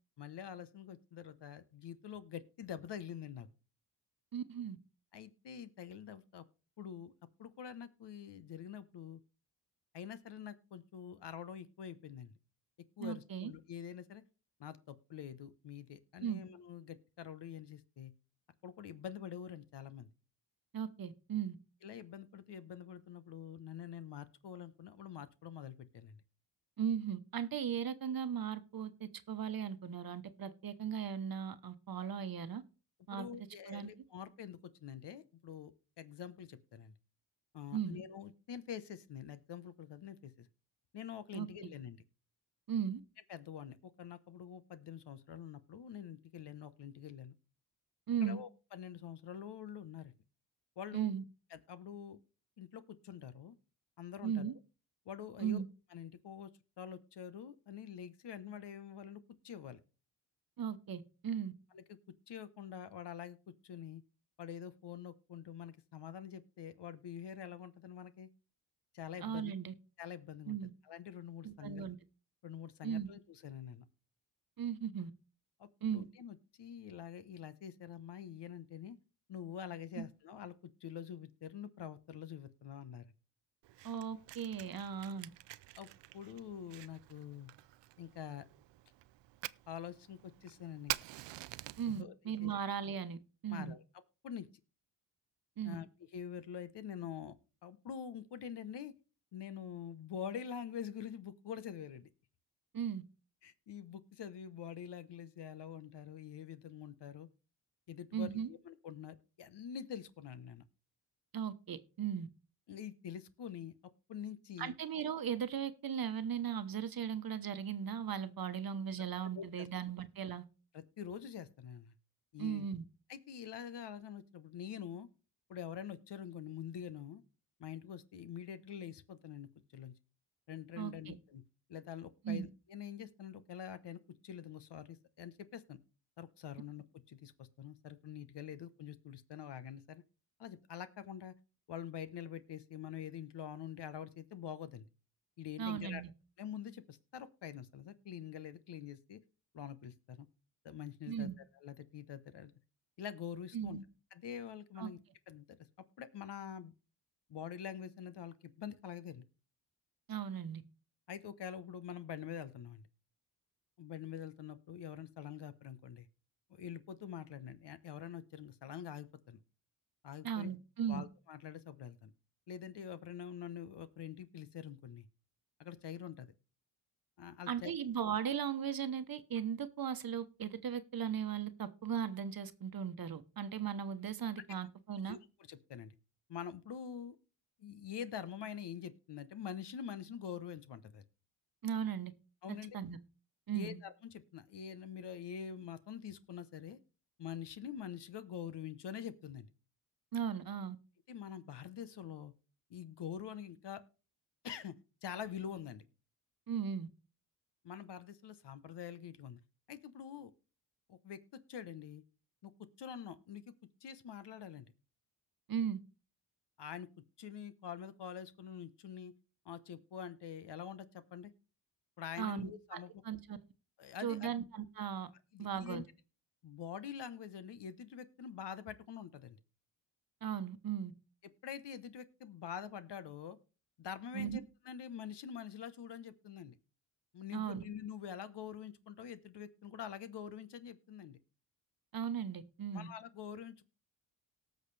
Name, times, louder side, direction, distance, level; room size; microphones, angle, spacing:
voice 1, 0.2-3.5 5.1-6.4 6.8-7.1 7.4-9.2 9.9-12.3 13.0-14.2 14.6-18.1 18.6-20.1 21.8-26.2 33.1-35.7 36.0-36.9 37.5-40.5 40.9-42.0 43.3-47.3 48.2-50.1 50.8-51.1 51.5-52.2 52.6-53.6 54.0-54.5 55.1-55.6 55.9-56.5 56.8-59.8 61.7-62.0 62.3-64.0 64.4-68.3 68.9-69.5 70.0-70.6 70.9-71.9 72.4-73.8 75.6-79.0 79.3-80.5 80.8-83.1 85.8-85.9 86.1-87.5 88.0-88.5 89.7-91.0 91.9-92.1 92.4-92.5 93.5-93.8 94.2-94.5 95.6-97.3 97.6-98.9 99.3-102.1 103.4-107.3 107.9-110.6 112.7-113.7 114.1-114.7 119.3-119.7 120.7-121.9 122.3-122.7 123.1-125.1 125.5-127.2 127.6-129.9 130.5-131.4 131.7-135.8 136.2-140.0 140.4-141.3 141.7-144.9 145.4-146.0 146.4-149.2 149.5-150.3 150.6-151.3 151.6-152.5 153.0-153.8 154.1-155.0 155.3-155.6 156.0-156.7 157.3-159.2 161.1-162.8 163.8-166.1 166.5-169.4 170.0-170.5 170.9-172.1 172.5-175.1 175.6-176.3 177.2-177.7 185.0-185.2 185.5-185.9 186.3-187.2 187.6-191.0 192.4-192.8 193.5-196.8 197.2-199.5 201.1-202.3 202.7-203.8 204.4-204.7 205.0-205.8 207.6-209.4 209.7-210.3 210.9-212.0 212.4-212.5 212.8-213.5 213.8-214.7 216.6-216.9 217.2-219.1 219.4-221.3 222.0-222.9 223.8-224.3 225.3-225.8 226.4-229.4 231.4-233.4 233.8-236.6 237.1-241.2 242.7-243.6, left 9 dB, 70° left, 1.1 m, -46 dB
voice 2, 4.3-4.8 13.0-13.5 16.2-16.4 20.7-21.6 26.8-32.6 33.1-33.3 33.7-33.9 37.7-38.0 41.3-41.5 42.7-43.0 48.1-48.4 50.9-51.2 54.2-54.5 55.4-55.7 60.6-61.5 69.2-69.7 70.5-70.7 71.4-72.0 72.8-73.1 74.6-75.1 75.8-76.0 80.0-80.1 83.8-85.3 91.8-93.7 95.6-95.8 102.7-103.0 108.1-108.5 111.3-112.3 114.6-120.4 122.4-122.8 130.8-131.2 132.2-132.5 145.6-146.1 151.1-151.3 153.5-153.8 154.8-154.9 160.1-160.6 170.2-171.0 177.5-185.2 191.6-192.1 192.7-193.0 193.5-193.8 200.1-200.8 206.5-206.9 215.5-215.8 222.2-222.8 223.0-223.4 224.0-225.1 225.4-225.8 230.2-230.9 234.1-234.4 237.3-237.6 241.9-242.9, right 8 dB, 50° right, 1.1 m, -37 dB
Fire, 83.6-92.0, right 16 dB, 75° right, 0.6 m, -47 dB
18.5 x 6.6 x 3.3 m
cardioid pair, 80°, 44 cm